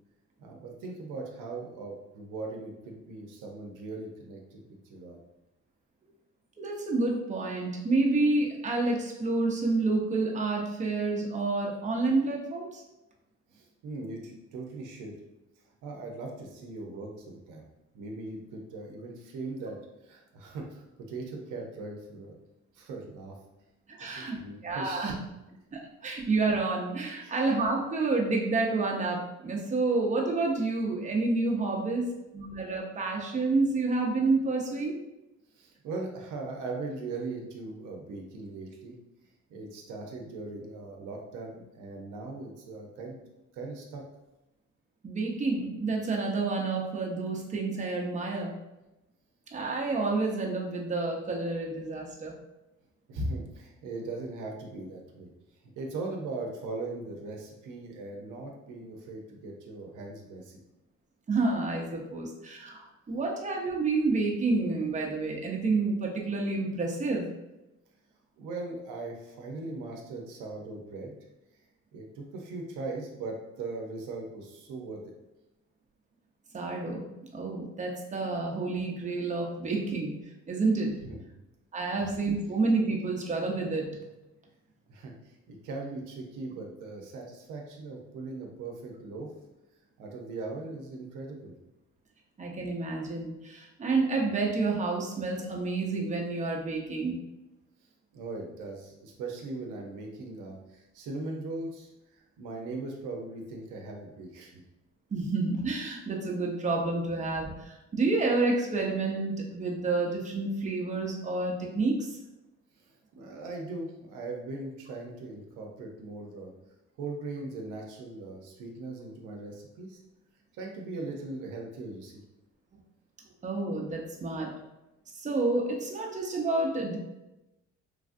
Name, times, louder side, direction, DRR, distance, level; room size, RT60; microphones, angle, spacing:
voice 1, 0.4-5.2 13.5-15.2 15.8-17.6 17.9-19.8 20.0-22.3 22.7-23.3 24.1-25.1 27.2-27.4 35.6-38.9 39.5-43.2 43.5-44.0 53.1-55.3 55.8-60.6 68.4-71.1 71.9-75.0 81.0-81.2 84.9-89.3 90.0-91.5 98.1-104.5 112.8-116.5 117.0-120.0 120.6-122.2, right 3 dB, 85° right, 1 dB, 0.6 m, -39 dB
voice 2, 6.6-12.8 23.9-25.1 25.7-35.0 45.0-48.6 49.5-52.3 61.3-67.3 76.5-80.9 81.7-84.0 92.4-97.2 105.1-112.2 123.4-124.6 125.1-127.0, right 3 dB, 25° right, -1 dB, 0.6 m, -29 dB
3.2 x 2.4 x 2.5 m, 0.96 s
cardioid pair, 90°, 30 cm